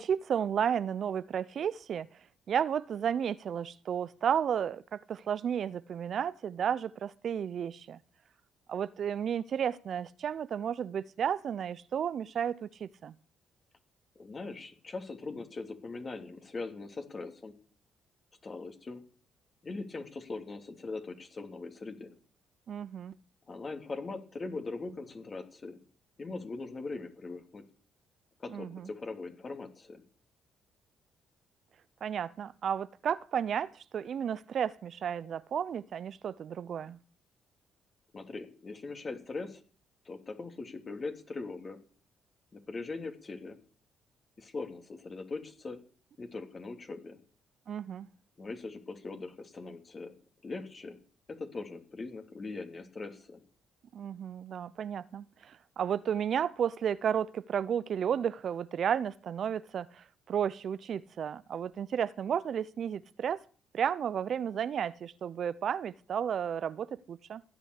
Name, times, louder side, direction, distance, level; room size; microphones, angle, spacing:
voice 1, 0.0-2.1 2.5-8.0 8.7-13.1 22.7-23.1 28.5-28.9 32.0-37.0 47.7-48.1 53.9-63.4 63.7-67.4, right 8 dB, 60° right, 0.7 m, -33 dB
voice 2, 14.1-17.5 18.4-19.0 19.6-22.1 23.5-25.8 26.2-27.6 28.4-30.0 38.1-39.6 40.0-41.8 42.5-43.6 44.4-45.8 46.2-47.2 48.4-50.2 50.4-51.0 51.3-53.4, left 3 dB, 35° left, 3.2 m, -41 dB
16.0 x 9.9 x 8.3 m
cardioid pair, 90°, 0 cm